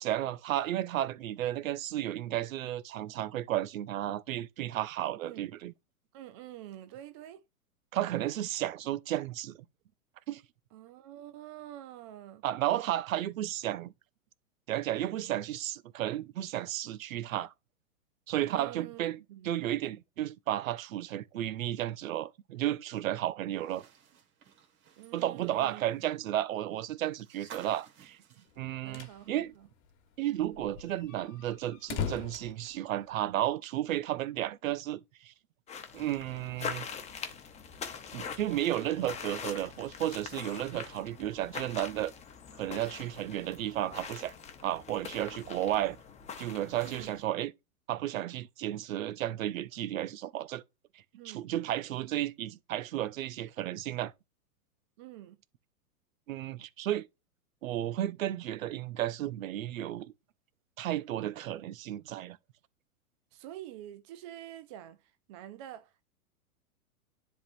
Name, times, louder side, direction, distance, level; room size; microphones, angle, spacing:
voice 1, 0.0-5.7 7.9-9.6 10.3-10.4 12.4-13.9 14.7-17.5 18.3-19.2 19.4-23.8 25.1-28.2 28.6-29.5 30.2-35.3 35.9-36.9 38.1-42.1 42.6-44.3 44.6-46.0 46.4-47.5 47.9-50.6 51.2-54.1 56.3-57.1 57.6-60.1 60.8-62.4, right 13 dB, 65° right, 0.7 m, -33 dB
voice 2, 6.1-7.4 10.7-12.4 18.5-19.5 25.0-25.8 28.8-29.7 46.8-47.2 51.1-51.5 55.0-55.4 63.3-66.0, right 13 dB, 25° right, 0.3 m, -47 dB
sound 1, 23.5-29.6 29.9-30.0 31.4-31.5, right 7 dB, 40° right, 1.9 m, -55 dB
sound 2, 28.6-29.2 29.5-29.6 29.8-29.9 30.4-33.4, left 7 dB, 35° left, 1.2 m, -39 dB
sound 3, 35.7-47.3, left 7 dB, 15° left, 0.8 m, -43 dB
10.0 x 3.5 x 2.6 m
hypercardioid pair, 115°, 44 cm